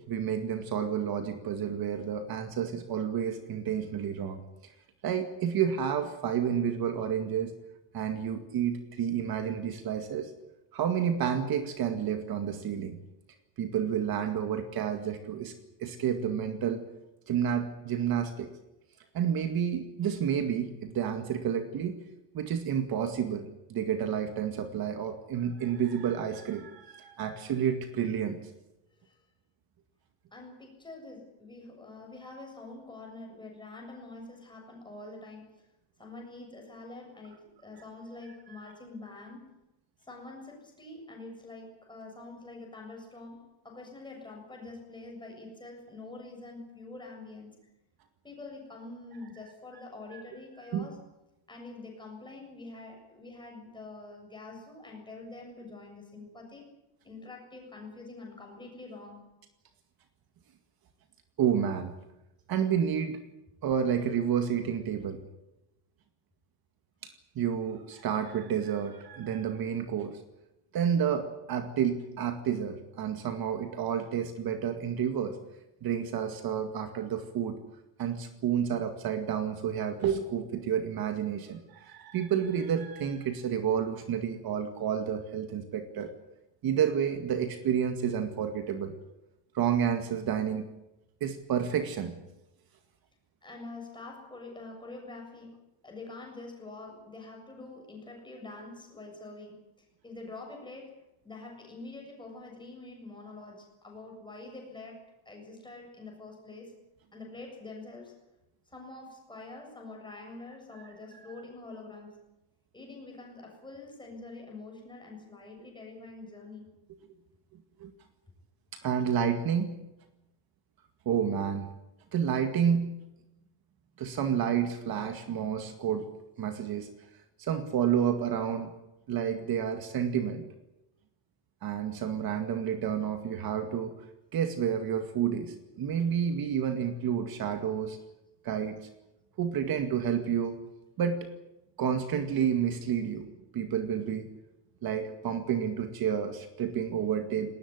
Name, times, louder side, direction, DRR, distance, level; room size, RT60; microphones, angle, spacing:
voice 1, 0.1-4.7 5.0-7.5 7.9-10.3 10.7-13.0 13.6-15.5 15.8-16.8 17.3-18.5 19.1-22.0 22.3-28.4 50.1-50.2 50.7-50.8 61.4-61.9 62.5-63.2 63.6-65.2 67.0-67.1 67.4-70.2 70.7-75.4 75.8-77.6 78.0-86.1 86.6-88.9 89.5-90.7 91.2-92.1 117.8-117.9 118.7-119.7 121.1-121.7 122.1-122.9 124.0-126.1 126.4-126.9 127.4-128.7 129.1-130.5 131.6-134.0 134.3-138.0 138.4-138.8 139.4-140.6 141.0-141.3 141.8-143.3 143.5-144.3 144.8-147.5, right 8 dB, 55° right, 7 dB, 2.2 m, -30 dB
voice 2, 30.3-35.6 36.0-39.5 40.1-47.5 48.2-51.1 51.5-56.7 57.0-59.3 93.4-95.6 95.8-99.6 100.0-106.7 107.1-108.2 108.7-112.2 112.7-116.7, left 2 dB, 10° left, 1 dB, 7.2 m, -46 dB
20.0 x 19.0 x 9.9 m, 0.92 s
cardioid pair, 165°, 44 cm